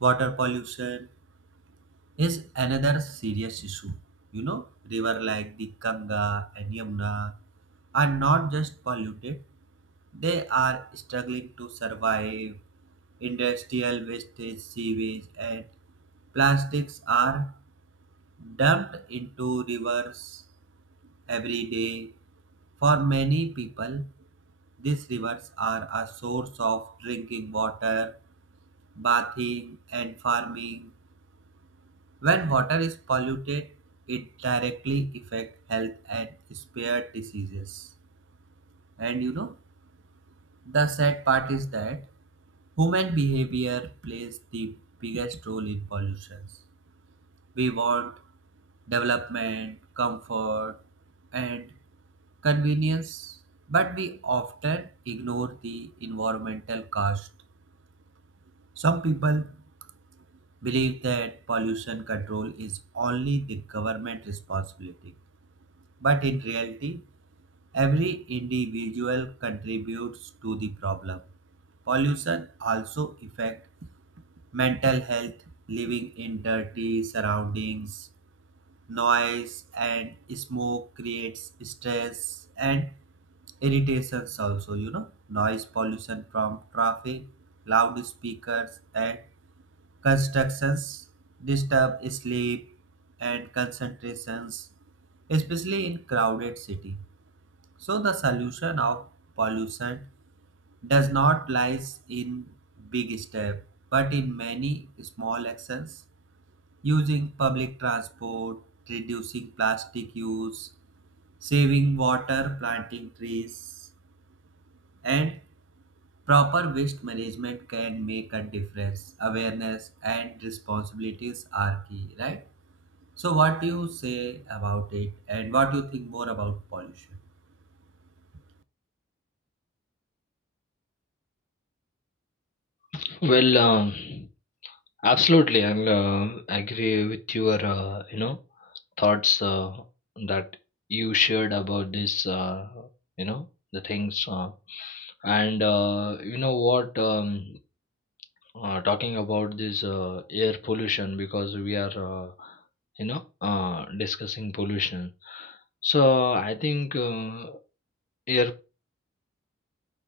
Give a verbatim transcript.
Water pollution is another serious issue. You know, river like the Ganga and Yamuna are not just polluted, they are struggling to survive. Industrial wastage, sewage, and plastics are dumped into rivers every day. For many people, these rivers are a source of drinking water, bathing, and farming. When water is polluted, it directly affects health and spare diseases. And you know, the sad part is that human behavior plays the biggest role in pollutions. We want development, comfort, and convenience, but we often ignore the environmental cost. Some people believe that pollution control is only the government responsibility, but in reality, every individual contributes to the problem. Pollution also affects mental health. Living in dirty surroundings, noise and smoke creates stress and irritations also, you know. Noise pollution from traffic, loudspeakers and constructions disturb sleep and concentrations, especially in crowded city. So the solution of pollution does not lies in big step but in many small actions. Using public transport, reducing plastic use, saving water, planting trees, and proper waste management can make a difference. Awareness and responsibilities are key, right? So, what do you say about it, and what do you think more about pollution? Well, um, absolutely, I'll uh, agree with your uh, you know thoughts uh, that you shared about this. Uh, you know the things, uh, and uh, you know what. Um, uh, talking about this uh, air pollution, because we are uh, you know uh, discussing pollution. So I think uh, air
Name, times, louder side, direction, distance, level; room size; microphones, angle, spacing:
voice 1, 0.0-1.1 2.2-4.0 4.3-7.3 7.9-9.4 10.1-12.6 13.2-15.7 16.3-17.5 18.4-20.4 21.3-22.1 22.8-24.1 24.8-28.1 29.0-30.9 32.2-33.7 34.1-37.9 39.0-39.5 40.7-42.0 42.8-44.8 45.0-46.4 47.6-48.2 48.9-50.8 51.3-51.7 52.4-53.4 53.7-57.3 58.8-59.6 60.6-65.1 66.0-67.0 67.7-71.2 71.9-73.6 74.5-75.3 75.7-78.1 78.9-82.9 83.6-87.3 87.7-89.2 90.0-91.0 91.4-92.7 93.2-94.7 95.3-97.0 97.8-99.1 99.4-100.0 100.8-102.5 102.8-103.6 103.9-106.0 106.8-108.6 108.9-110.7 111.4-113.6 115.0-115.4 116.3-122.4 123.2-126.9, right 4 dB, 75° right, 0.7 m, -27 dB
voice 2, 132.9-134.3 134.6-134.8 135.0-138.7 139.0-139.8 140.2-140.5 140.9-142.9 143.2-143.5 143.7-147.6 148.5-152.6 153.0-157.6 158.3-158.6, left 3 dB, 45° left, 0.8 m, -25 dB
7.2 x 5.1 x 3.6 m
head